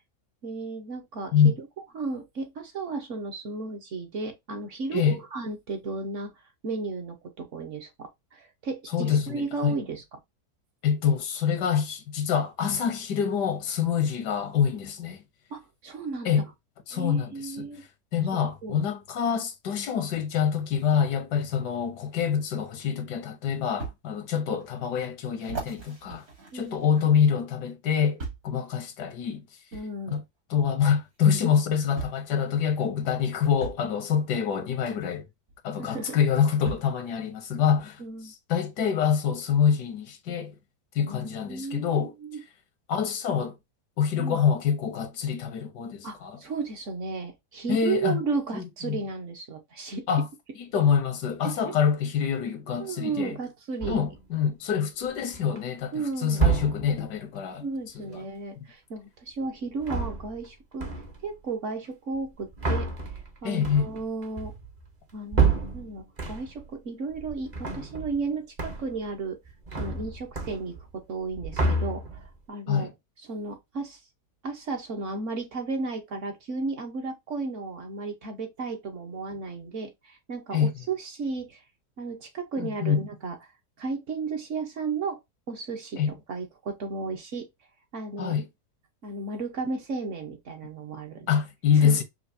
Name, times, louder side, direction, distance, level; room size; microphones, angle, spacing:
voice 1, 0.4-1.7 1.9-6.3 6.6-10.0 15.5-16.3 16.9-17.8 18.3-18.8 26.5-27.0 29.7-30.2 35.8-36.2 38.0-38.3 41.0-42.4 44.2-44.5 46.0-50.0 51.4-51.7 52.8-54.0 55.9-56.4 57.6-60.9 61.2-62.9 63.4-64.5 65.1-69.4 69.7-72.9 73.3-74.0 74.4-81.6 82.0-83.3 83.8-85.2 85.5-86.0 86.3-87.5 87.9-88.3 89.0-91.3 91.8-92.0, right 4 dB, 55° right, 1.1 m, -34 dB
voice 2, 8.9-9.7 10.8-15.2 16.2-16.4 16.9-17.7 18.1-26.2 26.5-29.4 30.1-30.2 30.5-35.3 35.6-38.0 38.5-40.5 40.9-42.1 42.9-43.6 44.0-46.4 47.7-48.2 48.5-49.0 50.1-50.3 50.6-53.4 53.9-57.6 57.9-58.2 63.4-63.9 72.7-72.9 80.5-80.7 82.6-83.0 86.0-86.1 88.2-88.5 91.3-92.0, left 7 dB, 85° left, 1.5 m, -26 dB
sound 1, 22.7-22.8 23.8-24.0 24.6-24.7 25.4-27.3 28.2-28.5 29.7-29.9 31.1-31.2 32.0-32.3 33.6-33.8 35.5-35.6 36.6-37.0 37.8-37.9, right 3 dB, 85° right, 3.2 m, -38 dB
sound 2, 53.8-54.3 55.0-55.6 56.3-57.1 59.7-60.5 60.8-61.3 62.1-66.7 67.1-68.3 68.6-69.1 69.3-70.9 71.2-72.4, right 4 dB, 35° right, 0.8 m, -29 dB
5.7 x 2.5 x 2.6 m
omnidirectional pair, 1.8 m